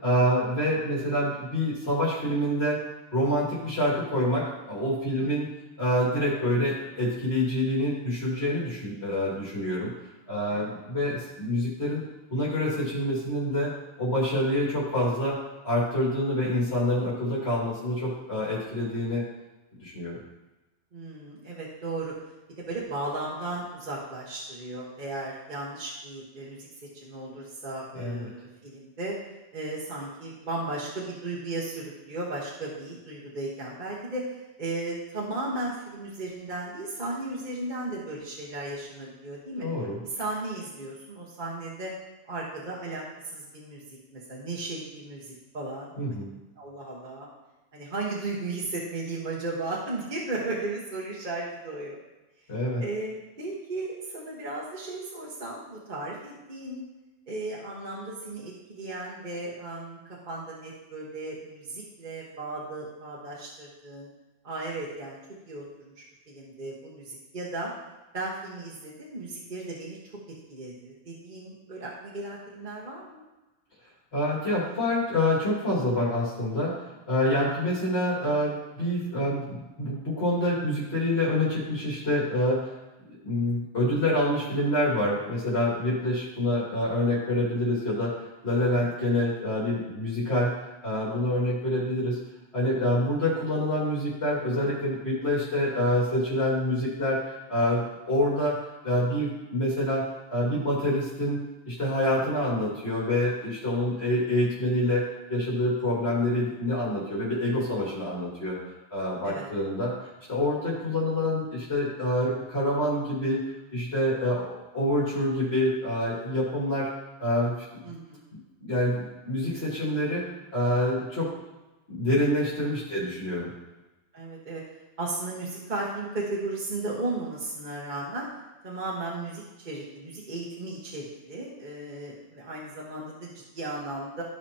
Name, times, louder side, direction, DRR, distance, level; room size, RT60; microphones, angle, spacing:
voice 1, 0.0-2.8 3.1-5.5 5.8-9.9 10.3-12.0 12.3-13.7 14.0-15.4 15.6-19.2 19.8-20.2 27.9-28.3 39.6-40.0 46.0-46.3 52.5-52.8 74.1-76.8 77.1-82.7 83.2-88.1 88.4-90.5 90.8-92.2 92.5-100.0 100.3-101.4 101.7-108.6 108.9-109.9 110.3-113.4 113.7-116.9 117.2-117.5 118.6-120.2 120.5-121.3 121.9-123.5, left 1 dB, 65° left, -6 dB, 2.5 m, -26 dB
voice 2, 20.9-22.1 22.6-26.7 26.9-29.2 29.5-34.3 34.6-39.7 40.0-41.9 42.3-46.2 46.6-47.3 47.7-52.0 52.8-56.9 57.3-64.1 64.4-65.2 65.5-67.7 68.1-70.0 70.5-73.2 88.8-89.1 109.2-109.5 117.8-118.2 124.1-124.6 125.0-128.3 128.6-134.2, right 2 dB, 45° right, -6 dB, 1.6 m, -35 dB
14.0 x 5.1 x 2.9 m, 1.1 s
omnidirectional pair, 1.2 m